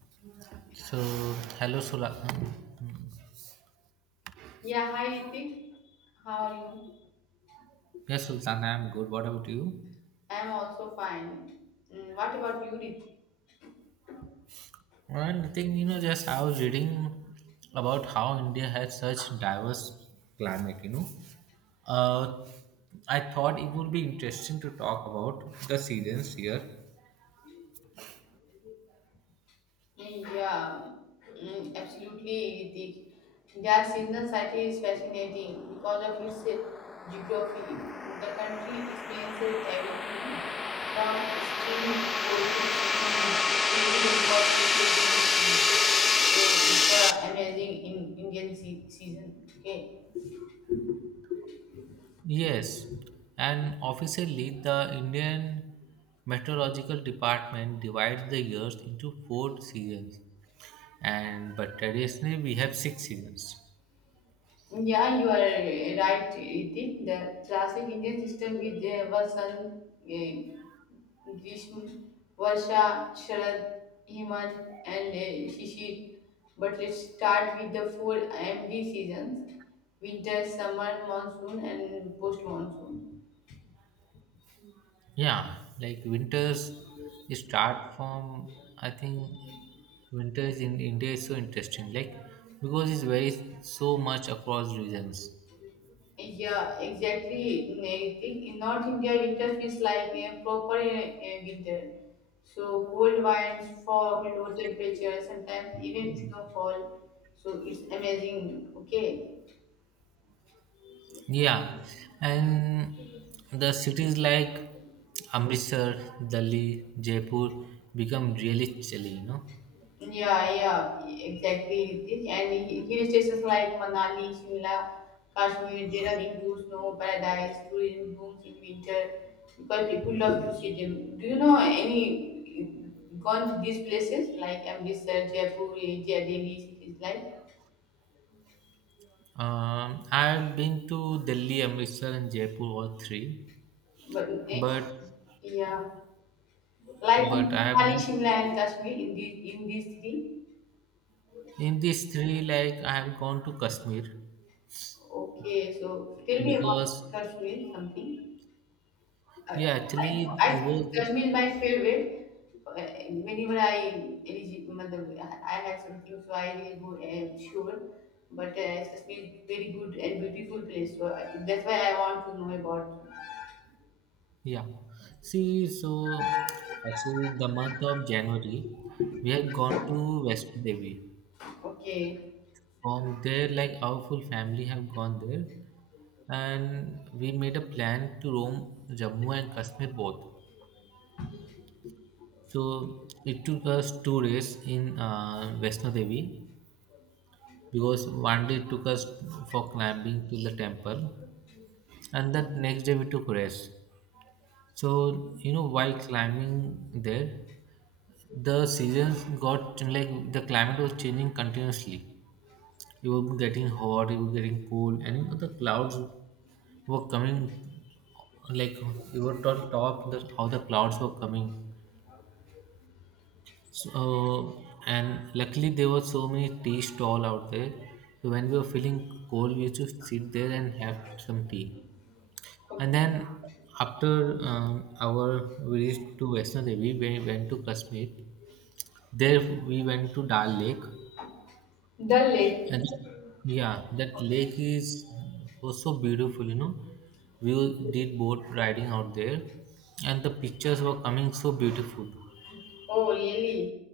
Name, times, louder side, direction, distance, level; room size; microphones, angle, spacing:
voice 1, 0.2-3.1 3.4-3.5 4.4-4.6 7.5-7.6 8.1-9.8 14.5-14.7 15.1-17.3 17.7-19.9 20.4-21.2 21.9-22.4 22.9-26.7 28.0-28.2 52.2-52.8 53.4-55.7 56.3-60.1 60.6-63.6 71.2-71.3 74.8-74.9 85.2-86.7 87.3-88.5 88.8-89.4 90.1-95.3 106.0-106.3 111.3-113.0 113.5-114.7 115.2-119.4 126.0-126.1 139.4-143.4 144.5-144.9 147.2-148.0 151.5-154.1 154.7-155.0 155.4-155.5 156.4-157.0 159.5-160.9 174.4-174.7 175.0-176.3 176.8-179.0 179.2-181.0 182.8-185.5 186.3-190.2 192.5-192.9 193.2-196.4 197.7-201.1 201.9-203.7 204.8-207.4 208.3-212.0 212.6-212.7 213.0-216.1 216.9-217.8 218.4-221.5 223.7-228.0 228.2-231.7 232.4-233.4 233.7-238.1 239.1-240.9 242.7-242.9 243.4-246.9 247.4-249.5 250.0-252.2, right 12 dB, 60° right, 2.2 m, -30 dB
voice 2, 4.6-5.6 6.2-6.9 7.9-8.0 10.3-11.5 11.9-13.0 13.6-13.7 14.1-14.2 19.2-19.3 27.4-27.6 28.6-28.8 30.0-30.9 31.2-32.9 33.5-36.7 37.0-40.6 40.9-43.4 43.7-45.6 46.1-49.9 50.1-51.0 51.3-51.8 52.8-53.0 64.7-69.7 70.0-70.5 70.9-72.0 72.4-73.7 74.1-76.1 76.6-79.4 80.0-83.1 86.9-87.2 88.5-88.7 89.3-89.7 95.6-95.7 96.2-101.9 102.6-106.9 107.4-109.4 110.8-111.2 113.1-113.2 115.2-115.3 120.0-125.0 125.4-129.2 129.6-137.3 144.0-144.6 145.4-145.9 146.9-147.5 147.7-150.3 151.3-151.5 155.1-156.7 157.1-158.2 159.5-159.6 160.0-160.6 160.9-162.3 162.7-167.8 168.3-173.6 176.0-178.0 178.6-179.2 179.7-179.8 181.4-182.2 185.9-186.0 190.6-190.9 191.2-191.6 192.2-192.3 197.5-197.6 201.2-201.3 201.5-201.7 216.7-216.8 218.9-219.0 222.1-222.2 231.1-231.2 231.7-231.9 232.7-232.8 238.4-238.5 240.9-241.3 242.0-242.7 252.3-253.7, left 7 dB, 60° left, 4.9 m, -31 dB
sound 1, 36.7-47.1, left 4 dB, 25° left, 1.9 m, -27 dB
27.5 x 20.5 x 7.1 m
supercardioid pair, 100°, 0 cm